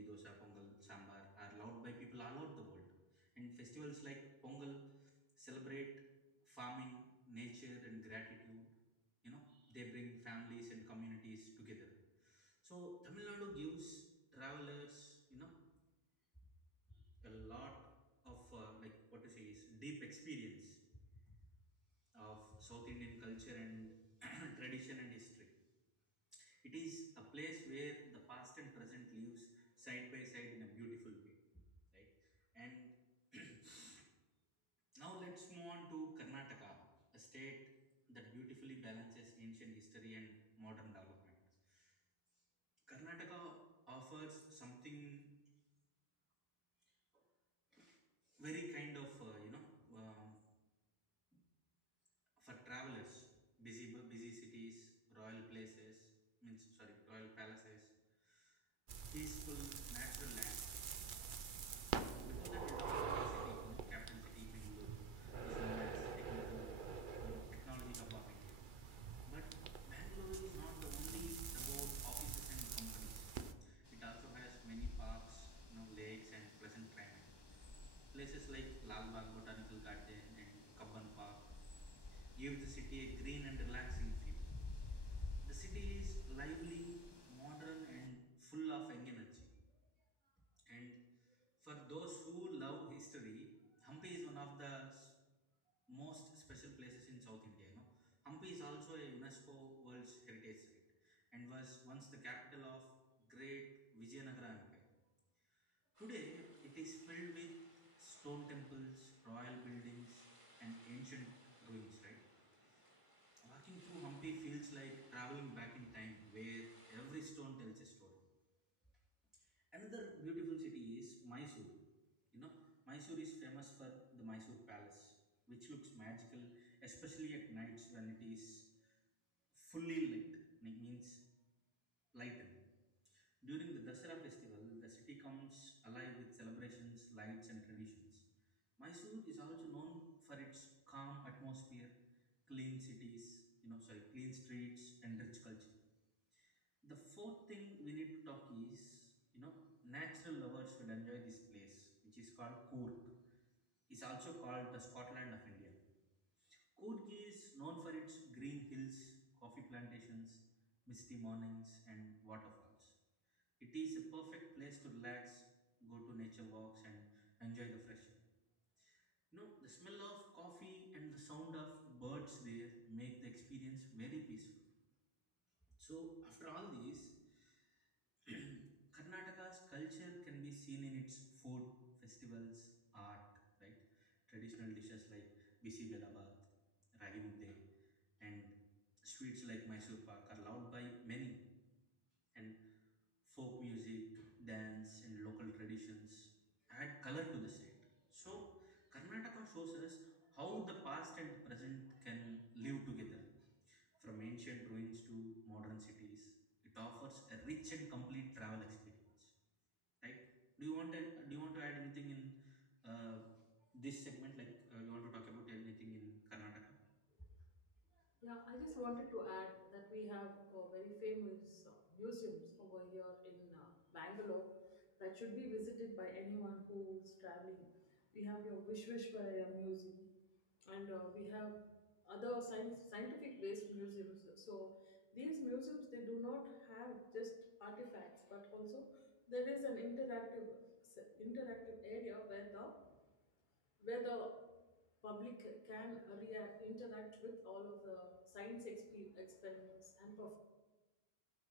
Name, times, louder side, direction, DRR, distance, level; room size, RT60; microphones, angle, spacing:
voice 1, 0.0-2.9 3.1-5.1 5.4-5.9 6.5-8.7 9.2-11.9 12.2-14.0 14.3-15.5 16.9-17.8 18.2-20.8 22.1-25.5 26.3-31.3 31.9-32.9 33.3-34.1 34.9-36.9 37.1-37.6 38.1-41.3 41.7-41.9 42.9-43.6 43.9-45.3 47.1-47.2 47.7-48.0 48.3-50.4 51.3-51.4 52.4-53.3 53.6-56.1 56.4-57.9 58.2-58.6 59.1-61.1 62.1-66.8 67.2-69.5 69.8-73.3 73.6-77.2 77.5-77.7 78.1-81.4 82.1-84.5 84.8-87.0 87.3-89.6 90.7-95.1 95.9-100.7 101.0-102.9 103.3-104.8 106.0-107.6 108.0-111.3 111.6-112.2 112.5-112.8 113.4-118.2 119.3-121.7 122.3-125.2 125.5-129.0 129.5-130.3 130.6-131.2 132.1-132.6 133.1-138.2 138.8-141.9 142.5-145.7 146.3-146.5 146.8-149.6 149.8-153.0 153.9-155.8 156.4-160.4 160.9-162.9 163.6-165.4 165.8-168.2 168.8-174.5 175.8-177.8 178.2-178.6 178.9-181.7 182.0-183.2 183.6-186.3 186.9-187.6 188.2-188.5 189.0-191.4 192.3-192.8 193.3-196.3 196.6-206.3 206.7-209.3 210.0-210.2 210.6-213.3 213.6-216.7 218.0-218.1 218.7-218.8, right 2 dB, ahead, -8 dB, 2.7 m, -53 dB
sound 1, 58.9-73.5, right 6 dB, 55° right, 0.8 m, -47 dB
sound 2, 73.8-88.1, left 2 dB, 25° left, 1.0 m, -50 dB
sound 3, 105.9-117.2, equal, 30° right, 2.9 m, -68 dB
voice 2, 218.2-224.5 225.0-227.7 228.1-230.1 230.6-231.6 232.0-240.6 240.9-242.8 243.8-244.4 245.0-250.4, left 1 dB, 50° left, 5 dB, 1.2 m, -48 dB
17.0 x 6.0 x 5.5 m, 1.1 s
omnidirectional pair, 1.0 m